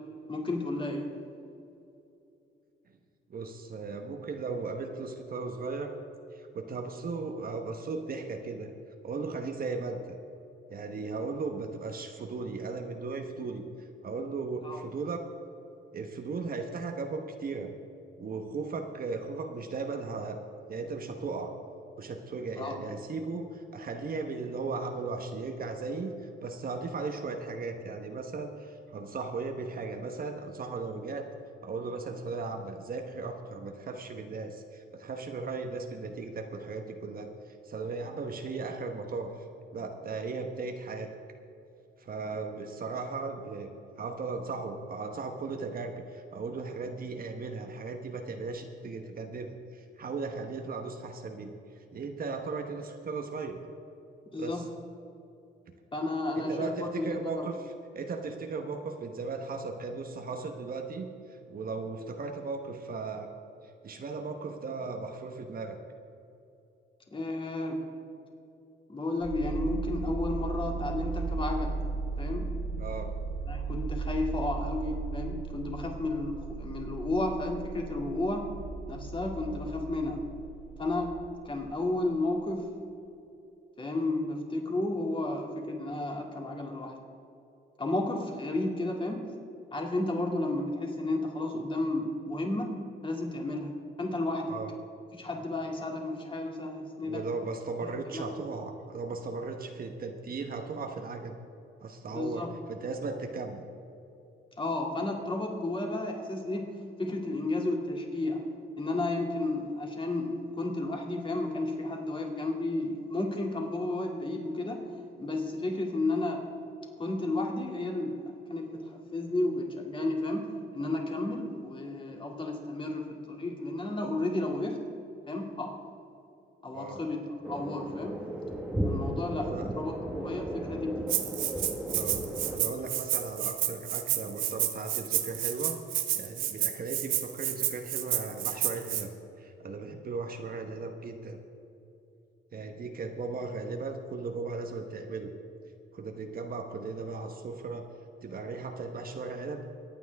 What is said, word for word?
ممكن تقول لها ايه؟ بص يا ابوكي، لو قابلت يوسف وهو صغير كنت هبصله هبصله بضحكه كده، اقول له خليك زي ما انت. يعني هقول له ما تبقاش فضولي، انا من نوعي فضولي. هقول له اه. فضولك، الفضول هيفتح لك ابواب كتيره. وخوفك خوفك مش دايما ه... يعني انت مش هتقع، مش هتتوجع. يعني اه. هسيبه اخليه يعمل اللي هو عمله عشان يرجع زيي، بس هضيف عليه شويه حاجات. يعني مثلا هنصحه يعمل حاجه، مثلا انصحه لو رجعت اقول له مثلا ثانويه عامه ذاكر اكتر، ما تخافش من الناس، ما تخافش من راي الناس، من نتيجتك والحاجات دي كلها. ثانويه عامه مش هي اخر المطاف، لا ده هي بدايه حياتك. فالصراحة ب- هفضل أنصحه أنصحه بكل تجاربي. أقول له الحاجات دي اعملها، الحاجات دي ما تعملهاش تج- تجنبها. حاول أخليه يطلع نسخة أحسن مني، لأن أنت يعتبر دي نسخة أنا صغير. بس بالظبط. انا انا أنت بقى شايف برضو ان تفتكر ده موقف رأيي. أنت بتفتكر موقف من زمان حصل كان لسه حاصل دلوقتي؟ ولو افتكرت موقف، فإشمعنى الموقف ده محفور في دماغك؟ أه بقول لك يعني ممكن اول مرة اتعلمت اركب عجل، فاهم؟ آه. أنا كنت خايف اقع قوي، فاهم؟ كنت بخاف من الخ... من الوقوع، فاهم؟ فكرة الوقوع نفسها كنت بخاف منها. فانا كان اول موقف، فاهم، بفتكره هو فكرة ان انا اركب عجلة لوحدي. او موقف غريب كده، فاهم؟ عارف انت برضو لما بتحس ان انت خلاص قدام مهمة لازم تعملها، فانت لوحدك، آه. مفيش حد بقى هيساعدك، مفيش حاجة هيسندك، ولو ما تقدر استمرتش تعملها. هتقع، لو ما استمرتش في التبديل هتقع في العجل، هتتعور، بالظبط. فأنت لازم تكمل. اه، فانا اتربط جوايا بقى احساس ايه؟ فكره الانجاز والتشجيع. ان انا يمكن عشان كنت لوحدي، فاهم، ما كانش في حد واقف جنبي، ممكن كان بابا واقف بعيد وكده، بس فكره ان انا كنت لوحدي هي اللي كانت بتحفزني وبتشجعني، فاهم، ان انا اكمل وافضل استمر في الطريق، لان انا اوريدي لو وقفت، فاهم، هقع او اه. هتخبط او هعور، فاهم؟ الموضوع لا انا اتربط جوايا الفكره دي بتتحفز. اه اقول لك مثلا على اكتر اكله مرتبطه عندي بذكرى حلوه. يعني من الاكلات دي بتفكرني بذكريات حلوه، محشي ورق العنب. انا بحب محشي ورق العنب جدا. يعني دي كانت ماما غالبا كل جمعه لازم تعمله. كنا بنتجمع كلنا بقى على السفره، تبقى الريحه بتاعت محشي ورق العنب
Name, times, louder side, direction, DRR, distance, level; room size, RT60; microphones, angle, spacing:
voice 1, 0.3-1.1 14.6-14.8 22.6-22.8 54.3-54.6 55.9-57.5 67.1-67.8 68.9-71.8 72.2-72.5 73.5-78.5 78.9-80.2 80.8-81.2 81.4-82.7 83.8-86.9 87.8-89.3 89.7-92.8 93.0-93.7 94.0-94.5 95.1-97.2 98.1-98.3 102.1-102.5 104.6-106.7 107.0-108.4 108.8-114.8 115.2-116.4 117.0-118.2 118.5-120.5 120.7-124.8 125.3-125.8 126.6-128.2 128.8-131.1, left 2 dB, 25° left, 0 dB, 2.6 m, -32 dB
voice 2, 3.3-5.9 6.3-8.7 9.0-10.2 10.7-15.2 15.9-17.7 18.2-20.4 20.7-21.5 22.0-26.1 26.4-31.3 31.6-39.3 39.7-41.1 42.0-43.7 44.0-53.6 54.4-54.6 56.4-63.3 63.8-65.8 72.8-73.1 94.5-94.7 97.0-101.4 101.8-103.7 126.7-127.0 129.4-129.7 131.9-132.2 132.5-135.8 136.1-139.1 139.4-141.4 142.5-145.3 145.9-147.8 148.2-149.6, right 4 dB, 45° right, 4 dB, 1.2 m, -37 dB
sound 1, 69.2-81.9, right 4 dB, 25° right, 2.3 m, -36 dB
sound 2, 127.4-132.6, right 1 dB, 5° right, 1.6 m, -35 dB
Rattle (instrument), 131.1-139.0, right 12 dB, 85° right, 0.9 m, -30 dB
23.5 x 9.2 x 3.6 m, 2.7 s
cardioid pair, 90°, 20 cm